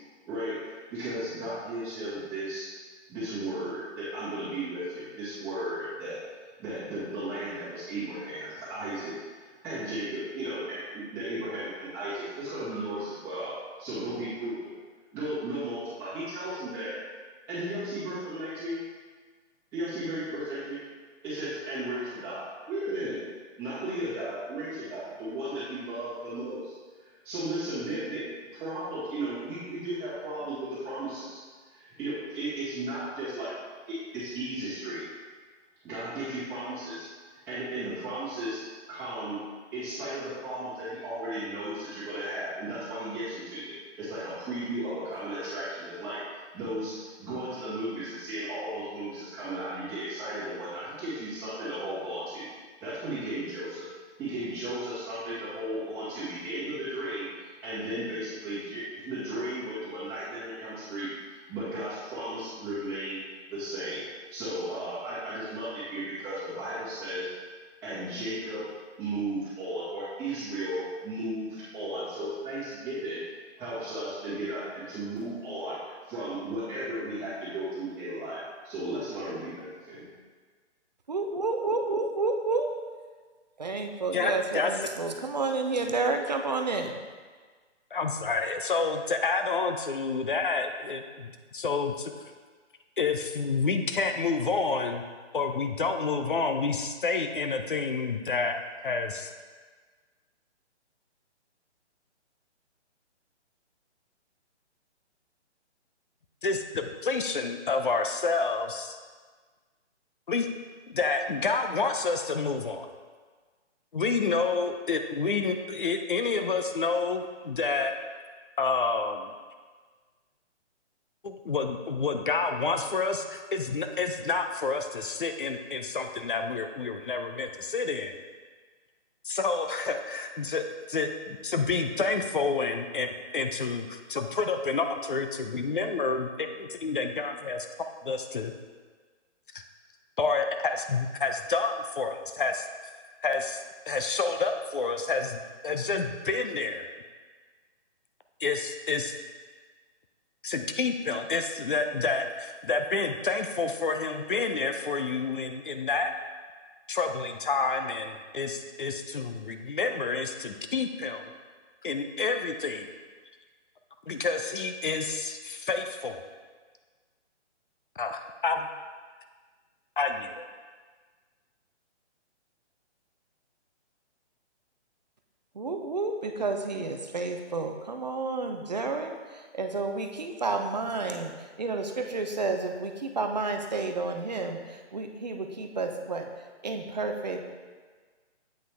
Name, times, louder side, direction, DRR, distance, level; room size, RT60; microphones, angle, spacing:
voice 1, 0.2-2.7 3.1-6.2 6.6-13.5 13.8-14.7 15.1-16.9 17.5-18.8 19.7-20.8 21.2-23.2 23.6-26.7 27.0-31.4 31.7-33.5 33.9-35.0 35.8-37.0 37.5-38.6 38.9-39.4 39.7-52.5 52.8-53.8 54.2-61.1 61.5-63.2 63.5-64.0 64.3-67.3 67.8-68.6 69.0-73.2 73.6-80.1, right 1 dB, 5° right, -13 dB, 1.6 m, -35 dB
voice 2, 81.1-82.7 83.6-87.0 175.6-179.1 179.5-181.3 181.6-184.6 184.9-186.3 186.6-187.5, right 3 dB, 40° right, 5 dB, 0.5 m, -30 dB
voice 3, 84.1-84.9 87.9-92.1 93.0-95.0 95.3-99.3 106.4-109.0 110.3-110.5 110.9-112.9 113.9-117.9 118.6-119.3 121.2-128.1 129.2-137.7 138.0-138.5 139.5-139.6 140.2-142.7 143.2-146.9 148.4-149.1 150.4-156.1 156.9-161.2 161.8-162.9 164.1-166.2 168.0-168.7 170.0-170.5, left 4 dB, 50° left, 6 dB, 0.5 m, -29 dB
7.9 x 5.3 x 3.3 m, 1.5 s
hypercardioid pair, 170°, 35 cm